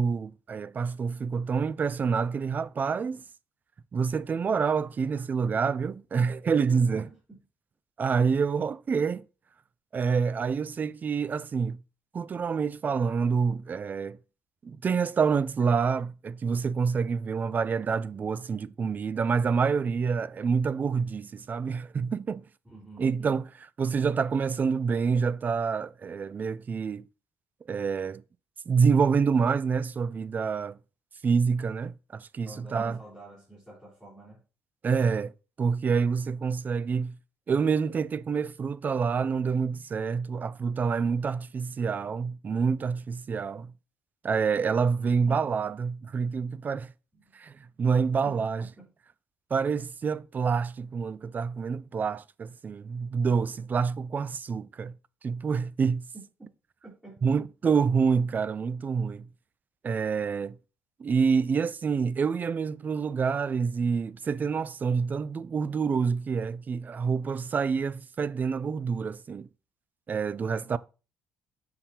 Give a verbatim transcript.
Aí o pastor ficou tão impressionado que ele, rapaz, você tem moral aqui nesse lugar, viu? Ele dizendo. Aí eu, ok. É, aí eu sei que, assim, culturalmente falando, é, tem restaurantes lá é, que você consegue ver uma variedade boa, assim, de comida, mas a maioria é muita gordice, sabe? Uhum. Então, você já está começando bem, já está meio que desenvolvendo mais, né, sua vida física, né? Acho que isso Saudável, tá, saudável, assim, de certa forma, né? é, porque aí você consegue. Eu mesmo tentei comer fruta lá, não deu muito certo. A fruta lá é muito artificial, muito artificial. É, ela vem embalada, por incrível que pareça, não é embalagem. Parecia plástico, mano, que eu tava comendo plástico, assim, doce, plástico com açúcar. Tipo isso. Muito ruim, cara, muito ruim. É, e, e assim, eu ia mesmo para os lugares e pra você ter noção de tanto do gorduroso que é, que a roupa saía fedendo a gordura, assim, é, do restaurante.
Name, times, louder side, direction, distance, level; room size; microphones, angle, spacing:
voice 1, 0.0-3.2 3.9-7.0 8.0-9.3 9.9-11.8 12.1-14.2 14.6-22.4 23.0-27.1 27.7-28.2 28.7-30.8 31.2-33.0 34.8-35.3 35.6-37.1 37.5-43.7 44.2-46.9 47.3-48.6 49.5-54.9 55.2-56.0 57.2-59.3 59.8-60.6 61.0-69.5 70.1-70.8, right 5 dB, 30° right, 0.3 m, -27 dB
voice 2, 6.7-7.4 22.6-23.2 32.4-34.4 45.0-45.4 47.1-47.2 48.2-48.5 48.8-48.9 56.8-57.2 70.6-70.8, right 1 dB, 15° right, 3.4 m, -48 dB
6.7 x 5.7 x 2.8 m
cardioid pair, 115°, 6 cm